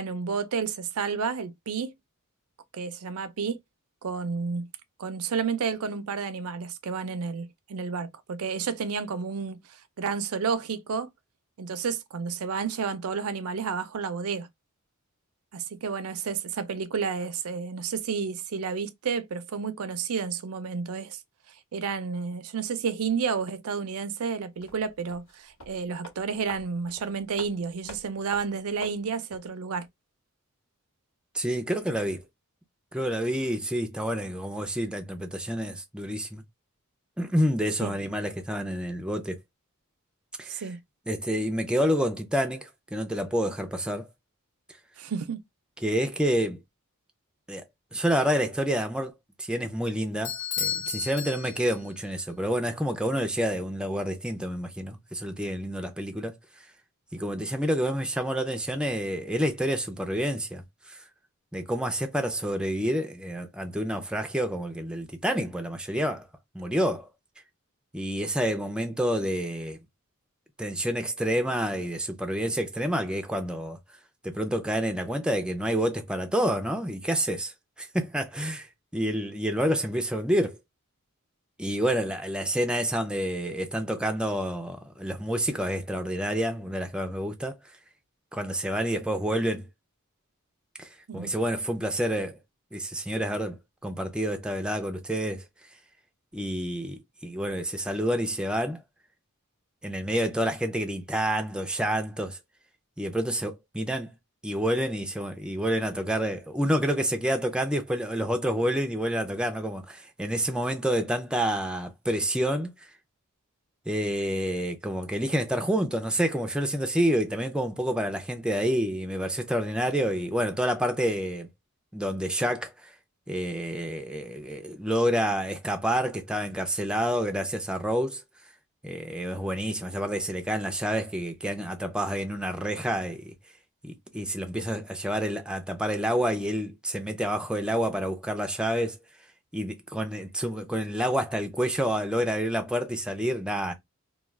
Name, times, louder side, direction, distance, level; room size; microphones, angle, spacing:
voice 1, 0.0-1.9 2.7-3.6 4.0-4.7 5.0-9.6 10.0-11.1 11.6-14.5 15.5-21.2 21.7-29.9 37.8-37.9 40.5-40.8 45.0-45.4 91.1-91.4, right 5 dB, 80° right, 0.5 m, -31 dB
sound 1, 24.6-29.6 29.8-29.9, equal, 85° left, 1.3 m, -47 dB
voice 2, 31.3-32.2 32.9-36.4 37.2-39.4 40.4-40.6 41.1-44.1 45.8-46.6 47.5-47.6 47.9-49.1 49.4-56.4 57.1-61.0 61.5-66.3 66.5-67.1 67.9-69.8 70.6-73.8 74.2-77.5 77.8-78.7 78.9-80.6 81.6-87.6 88.3-89.6 90.8-90.9 91.1-92.4 92.7-95.4 96.3-98.8 99.8-102.4 103.0-104.1 104.4-112.7 113.9-121.5 121.9-122.7 123.3-128.2 128.8-133.3 133.8-139.0 139.5-143.7, equal, 5° right, 0.4 m, -28 dB
Bell / Doorbell, 50.2-52.0, left 7 dB, 60° left, 0.7 m, -33 dB
2.3 x 2.3 x 3.1 m
head